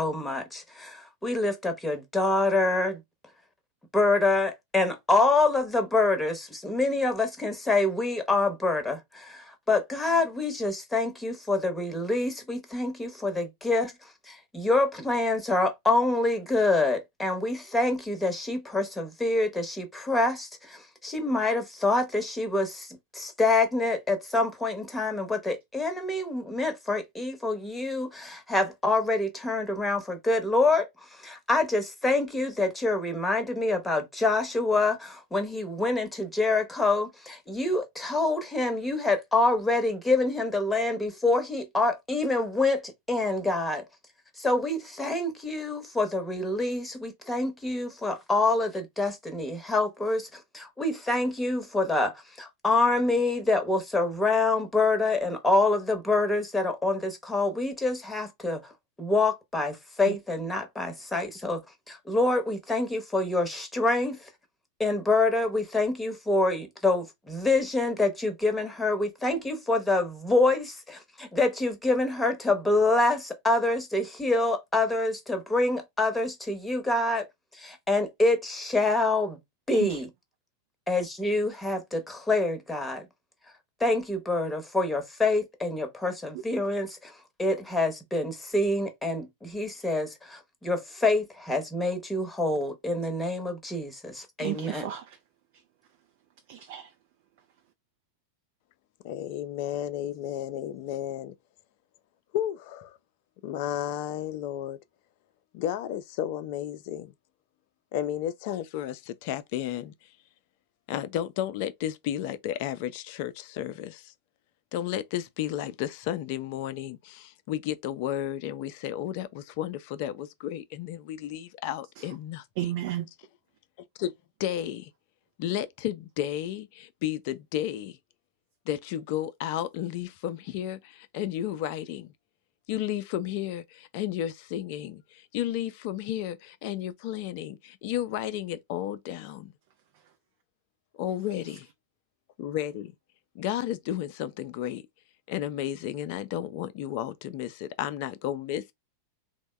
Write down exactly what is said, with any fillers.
so much. We lift up your daughter, Berta, and all of the Bertas. Many of us can say we are Berta. But God, we just thank you for the release. We thank you for the gift. Your plans are only good. And we thank you that she persevered, that she pressed. She might have thought that she was stagnant at some point in time. And what the enemy meant for evil, you have already turned around for good. Lord, I just thank you that you're reminding me about Joshua when he went into Jericho. You told him you had already given him the land before he ar- even went in, God. So we thank you for the release. We thank you for all of the destiny helpers. We thank you for the army that will surround Berta and all of the Bertas that are on this call. We just have to walk by faith and not by sight. So, Lord, we thank you for your strength in Berta. We thank you for the vision that you've given her. We thank you for the voice that you've given her to bless others, to heal others, to bring others to you, God. And it shall be as you have declared, God. Thank you, Berta, for your faith and your perseverance. It has been seen. And he says, your faith has made you whole in the name of Jesus. Thank you, Amen. Father. Amen. Amen, amen, amen. Whew, my Lord. God is so amazing. I mean, it's time for us to tap in. Uh, don't don't let this be like the average church service. Don't let this be like the Sunday morning. We get the word and we say, oh, that was wonderful. That was great. And then we leave out in nothing. Amen. Today, let today be the day that you go out and leave from here and you're writing. You leave from here and you're singing. You leave from here and you're planning. You're writing it all down already, ready. God is doing something great and amazing, and I don't want you all to miss it. I'm not going to miss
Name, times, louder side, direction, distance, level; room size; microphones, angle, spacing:
voice 1, 0.0-3.0 3.9-13.9 14.3-22.9 23.1-42.8 43.1-43.8 44.4-58.6 59.0-61.6 61.9-64.2 64.8-77.3 77.5-79.4 79.7-80.1 80.9-83.0 83.8-87.1 87.4-94.9, left 2 dB, 10° left, 0.9 m, -26 dB
voice 2, 94.4-95.0 96.5-96.9 122.6-123.1, right 13 dB, 50° right, 0.4 m, -32 dB
voice 3, 99.0-101.3 102.3-103.0 103.4-104.8 105.5-107.1 107.9-110.1 110.9-114.1 114.7-122.7 124.0-124.1 124.4-124.9 125.4-128.0 128.7-132.1 132.7-139.5 141.0-141.7 142.4-142.9 143.3-144.8 145.3-148.7, left 11 dB, 45° left, 0.4 m, -33 dB
3.5 x 2.1 x 3.1 m
figure-of-eight pair, 90°, 0 cm